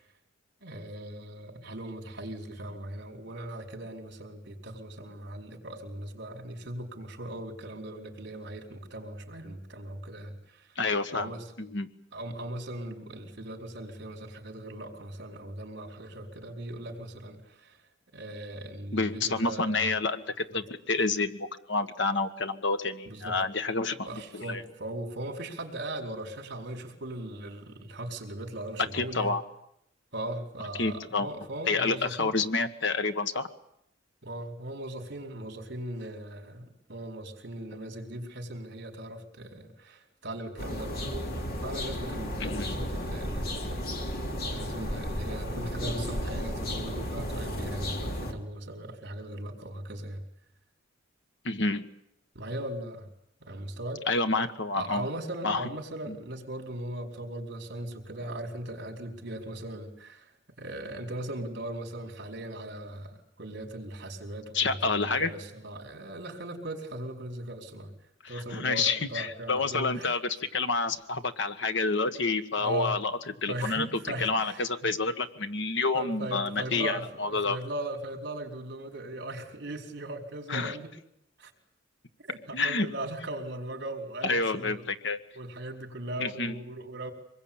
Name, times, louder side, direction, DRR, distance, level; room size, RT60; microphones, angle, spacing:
voice 1, 0.6-10.8 11.1-11.4 12.1-17.8 18.1-19.9 23.1-23.4 24.1-29.4 30.1-32.4 34.2-43.8 44.1-44.2 44.5-50.2 52.3-53.1 53.4-54.1 54.7-60.3 60.6-67.9 68.3-70.1 72.6-72.9 73.5-74.9 75.9-80.9 81.4-81.5 82.2-84.8 85.3-87.1, right 1 dB, 60° right, 3 dB, 4.5 m, -39 dB
voice 2, 10.7-11.3 11.6-11.9 18.9-24.0 24.3-24.6 28.9-29.4 30.8-31.3 31.7-33.5 42.4-42.8 51.4-51.8 54.1-55.1 55.4-55.6 56.1-56.2 64.5-65.3 68.2-73.1 73.4-73.9 74.2-77.6 80.5-80.7 82.5-82.9 84.2-85.2 86.2-86.5, left 3 dB, 65° left, 9 dB, 1.5 m, -28 dB
sound 1, 40.6-48.3, equal, 50° left, 3.2 m, -33 dB
25.0 x 21.0 x 8.8 m, 0.77 s
head